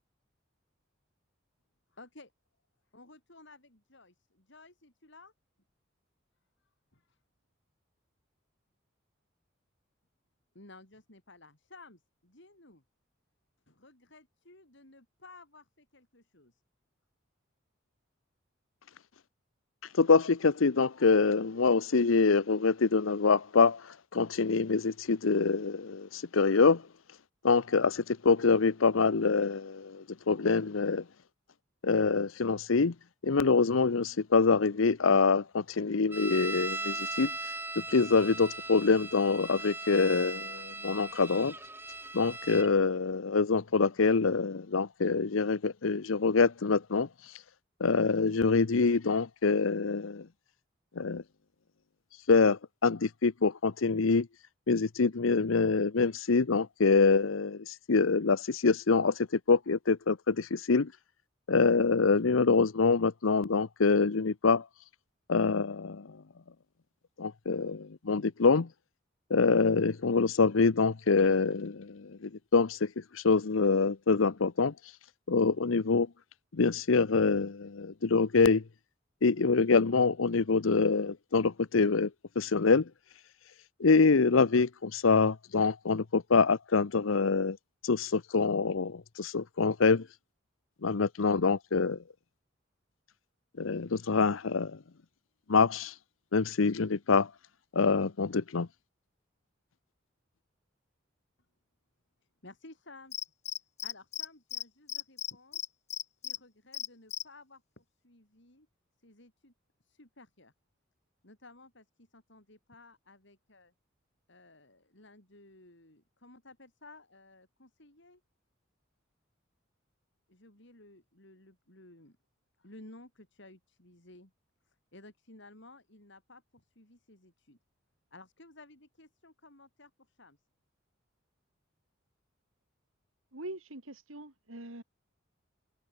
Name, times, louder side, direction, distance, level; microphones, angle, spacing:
voice 1, 1.9-2.3 2.9-5.3 6.9-7.2 10.5-12.8 13.7-16.6 102.4-103.2 103.8-105.6 106.2-108.7 109.0-109.5 109.8-110.5 111.2-113.7 114.3-118.2 120.3-122.2 122.6-124.3 124.7-127.6 128.1-130.4, left 2 dB, 60° left, 6.5 m, -55 dB
voice 2, 20.0-23.8 24.1-26.8 27.4-31.0 31.8-32.9 33.2-37.3 37.8-41.5 42.1-47.1 47.8-50.3 51.0-51.2 52.3-54.3 54.7-60.9 61.5-64.6 65.3-66.1 67.2-68.7 69.3-74.7 75.3-76.1 76.5-78.6 79.2-82.1 82.4-82.9 83.8-87.6 87.8-90.1 90.8-92.0 93.6-94.8 95.5-95.9 96.3-97.3 97.7-98.7, left 4 dB, 80° left, 0.7 m, -25 dB
sound 1, 36.1-42.7, right 2 dB, 10° right, 5.4 m, -39 dB
Cricket, 103.1-104.3 104.5-104.6 104.9-106.4 106.7-107.2, left 10 dB, 35° left, 0.9 m, -35 dB
voice 3, 133.3-134.8, right 1 dB, 85° right, 3.5 m, -43 dB
head